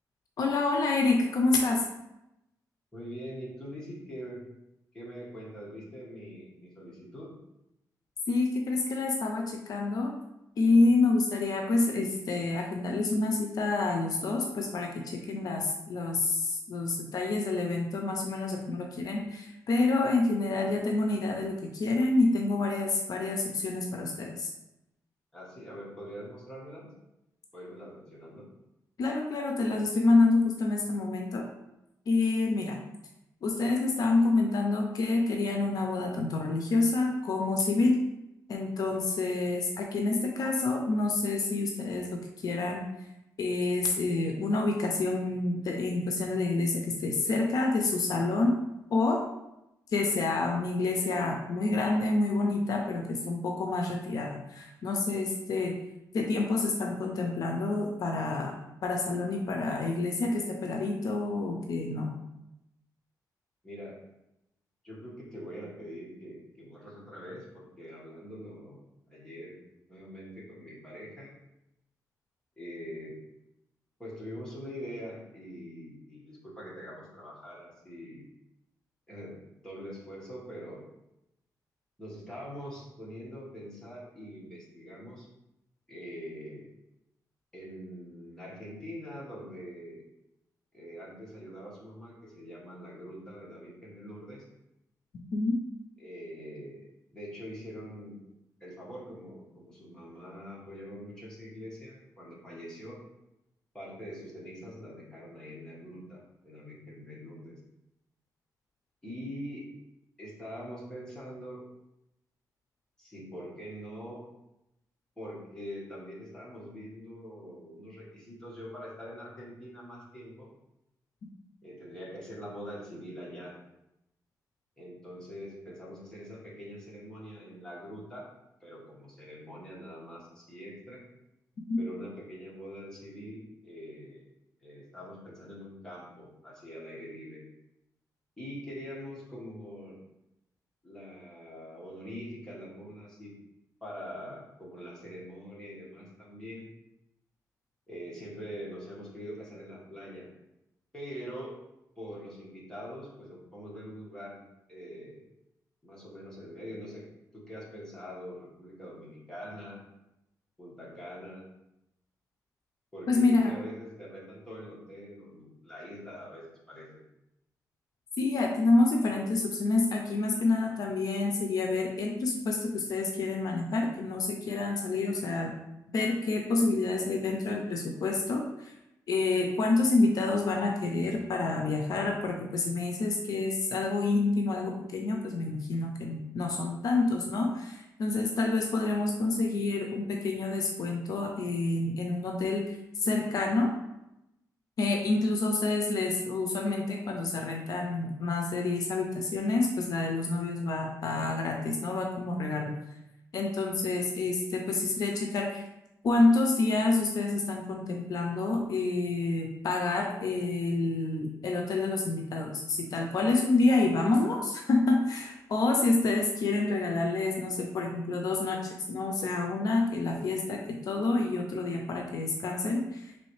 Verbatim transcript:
Hola, hola Eric, ¿cómo estás? Muy bien, ¿y tú, Lizzy, qué, qué me cuentas? ¿Viste mi, mi solicitud? Sí, ¿qué crees que la estaba checando? Y me gustaría pues este, agendarles una cita a los dos, pues para que chequen las, los, los detalles del evento, más o menos de cómo lo quieren. Pero en general ya tengo una idea de lo que quieren y tengo varias, varias opciones para ustedes. Ah, sí, a ver, ¿podrías mostrármelas? O irmelas mencionando. Claro, claro, te las estoy mandando justo en este momento. Y mira, ustedes me estaban comentando que querían una boda tanto religiosa como civil. Entonces, aquí en este caso, no sé si ustedes lo que quieran es eh, una ubicación de- en cuestión de la iglesia que esté cerca de su salón o que sea una iglesia muy grande, muy bonita, pero que esté un poco más retirada. No sé, este, qué tiempos están contemplando para, para salón y para iglesia, que esté pegadito o que no. Mira, yo creo que te voy a pedir que, que borres otra vez, porque hablándolo ayer nuevamente con mi pareja, eh, pues tuvimos una idea y, y disculpa que te hagamos trabajar así eh, doble esfuerzo, pero nos estábamos poniendo a pensar y investigamos eh, en Argentina, donde eh, antes ayudaba a su mamá, que se llama la Gruta de la Virgen de Lourdes. Ujú. Eh, de hecho, hicieron el favor, como, como su mamá apoyaba mucho esa iglesia, cuando falleció, parte de sus cenizas las dejaron ahí en la Gruta de la Virgen de Lourdes. Y estábamos pensando si, ¿por qué no? Porque también estábamos viendo unos requisitos. Yo, para estar en Argentina más tiempo, eh, tendría que hacer la boda en civil allá. Entonces pensamos hacer esa pequeña ceremonia en la gruta, pero como ceremonia nada más así extra, pero una pequeña boda en civil, eh, eh, estábamos pensando en un campo así al aire libre. Y queríamos como la honorífica, la boda así para como la ceremonia y demás también. Eh, siempre nos hemos querido casar en la playa, pero por los invitados, pues ocupamos ver un lugar eh, más o menos en medio. No sé, ¿tú qué has pensado? República Dominicana, Punta Cana, Pues porque vi que a mira, veces te rentan todo el hotel o la isla, a veces parece. sí, ah, tenemos diferentes opciones. Aquí más que nada también sería ver el presupuesto que ustedes quieren manejar, que no se quieran salir, o sea, ver qué posibilidades hay dentro del presupuesto, eh, cuántos invitados van a querer para viajar, porque pues si me dices que es algo íntimo, algo pequeño, pues me imagino que no son tantos, ¿no? Entonces tal vez podremos conseguir un pequeño descuento en, en un hotel cercano. Eh, incluso a ustedes les, usualmente cuando se rentan más de diez habitaciones, pues la de los novios va, va gratis, ¿no? Va como regalo. Entonces, este, pues sí sería checar cuántos días ustedes están contemplando eh, pagar el, el hotel de los invitados. Si tal cual es un día y vámonos, o si ustedes quieren regalarles, no sé, por ejemplo, dos noches, ¿no? O sea, una que la fiesta, que todo, y otro día para que descansen.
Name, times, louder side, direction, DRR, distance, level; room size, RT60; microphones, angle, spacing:
voice 1, 0.4-1.9 8.3-10.1 10.6-24.5 29.0-31.5 32.1-32.8 33.4-38.0 38.5-42.8 43.4-48.5 48.9-49.2 49.9-55.7 56.1-62.1 95.3-95.6 131.7-131.8 163.1-163.5 168.2-175.5 175.9-178.7 179.1-193.7 194.8-202.7 203.3-205.7 206.0-223.1, left 3 dB, 65° left, 2 dB, 0.5 m, -28 dB
voice 2, 2.9-4.4 4.9-7.3 25.3-26.9 27.5-28.5 63.6-64.0 64.8-68.8 69.1-69.6 69.9-71.3 72.6-73.1 74.0-78.3 79.1-79.4 79.6-80.8 82.0-85.3 85.9-86.7 87.5-90.0 90.7-94.4 96.0-96.8 97.1-98.2 98.6-103.0 103.7-107.6 109.0-109.7 110.2-111.6 113.0-114.2 115.2-120.5 121.6-123.5 124.8-128.3 128.6-131.0 131.8-134.2 134.6-137.4 138.4-140.0 140.8-143.3 143.8-146.7 147.9-150.3 150.9-151.6 152.0-154.4 154.7-155.2 155.8-157.1 157.3-159.8 160.6-161.4 162.9-167.0, equal, 10° left, -6 dB, 1.4 m, -44 dB
4.0 x 3.1 x 3.1 m, 0.89 s
cardioid pair, 115°, 7 cm